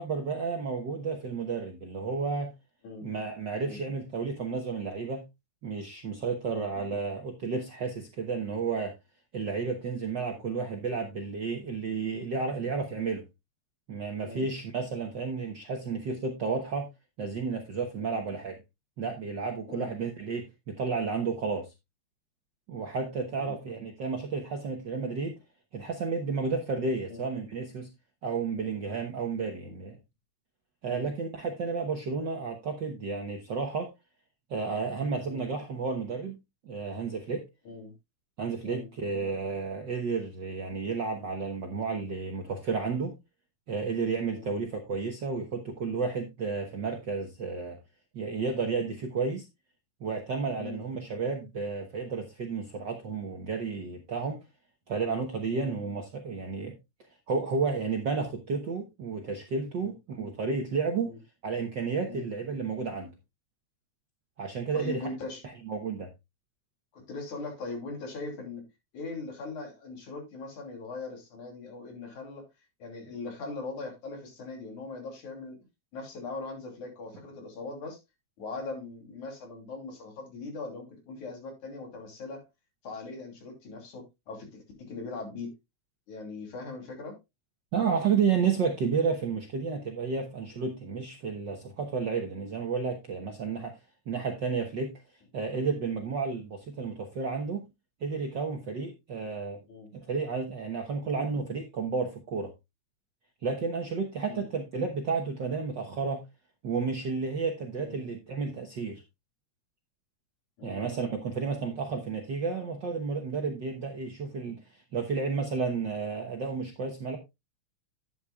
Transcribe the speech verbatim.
الخبر بقى موجودة في المدرب اللي هو مم. ما ما عرفش يعمل توليفة مناسبة من اللعيبة، مش مسيطر على أوضة اللبس، حاسس كده إن هو اللعيبة بتنزل الملعب كل واحد بيلعب باللي إيه اللي اللي يعرف, اللي يعرف يعمله. ما ما مم. فيش مثلا، فاهمني، مش حاسس إن في خطة واضحة نازلين ينفذوها في الملعب ولا حاجة. لا، بيلعبوا كل واحد بينزل إيه بيطلع اللي عنده وخلاص. وحتى تعرف مم. يعني تلاقي الماتشات اللي اتحسمت لريال مدريد اتحسمت بمجهودات فردية، سواء من فينيسيوس أو من بلينجهام أو مبابي يعني. آه، مم. لكن الناحية التانية بقى برشلونة أعتقد يعني بصراحة آه، أهم أسباب نجاحهم هو المدرب آه، هانز فليك. مم. هانز مم. فليك آه، قدر يعني يلعب على المجموعة اللي متوفرة عنده. آه، قدر يعمل توليفة كويسة ويحط كل واحد آه، في مركز آه، ي- يقدر يأدي فيه كويس، واعتمد على إن مم. هم شباب آه، فيقدر يستفيد من سرعتهم والجري بتاعهم. فلعب على النقطة دي ومص- يعني هو هو يعني بنى خطته وتشكيلته وطريقة لعبه مم. على إمكانيات مم. اللعيبة اللي موجودة عنده، عشان كده قدر طيب يحقق وانت ش... النجاح الموجود ده. كنت لسه اقول لك، طيب وانت شايف ان ايه اللي خلى انشيلوتي مثلا يتغير السنه دي، او ايه اللي خلى يعني اللي خلى الوضع يختلف السنه دي، وان هو ما يقدرش يعمل نفس اللي عمله هانز فليك؟ هو فكره الاصابات بس وعدم مثلا ضم صفقات جديده، ولا ممكن تكون في اسباب تانية متمثله في عقليه انشيلوتي نفسه او في التكتيك اللي بيلعب بيه؟ يعني فاهم الفكره؟ لا، اعتقد هي النسبه الكبيره في المشكله دي هتبقى هي في انشيلوتي، مش في الصفقات ولا اللعيبه، لان زي ما بقول لك آه، مثلا الناحيه الناحيه الثانيه فليك آه، قدر بالمجموعه البسيطه المتوفره عنده قدر يكون فريق آه، مم. فريق عايز- يعني خلينا نقول عنه فريق كبار في الكوره. لكن انشيلوتي حتى مم. التبديلات بتاعته بتبقى دايما متاخره، ومش اللي هي التبديلات اللي بتعمل تاثير. يعني مثلا لما يكون فريق مثلا متاخر في النتيجه، المفترض المدرب بيبدا يشوف ال... لو في لعيب مثلا آه، اداؤه مش كويس،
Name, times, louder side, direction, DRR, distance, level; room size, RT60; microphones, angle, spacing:
voice 1, 0.0-2.5 3.0-5.3 5.6-8.9 9.3-13.2 13.9-16.9 17.2-18.6 19.0-21.7 22.7-25.4 25.7-27.9 28.2-30.0 30.8-33.9 34.5-36.4 36.6-37.4 38.4-43.1 43.7-47.8 48.1-49.5 50.0-54.4 54.9-56.7 57.3-61.1 61.4-63.1 64.4-65.1 65.4-66.1 87.7-93.7 94.1-95.0 95.3-97.7 98.0-99.6 99.9-102.5 103.4-106.2 106.6-109.0 110.6-117.2, right 5 dB, 55° right, 3 dB, 1.2 m, -32 dB
voice 2, 64.7-65.4 66.9-68.6 68.9-72.5 72.8-75.6 75.9-78.0 78.4-82.4 82.8-85.5 86.1-87.2 99.7-99.9 101.0-101.1 104.2-104.4 107.8-108.1 110.6-110.8, left 3 dB, 75° left, 2 dB, 4.3 m, -40 dB
11.5 x 9.2 x 2.3 m, 0.22 s
omnidirectional pair, 3.4 m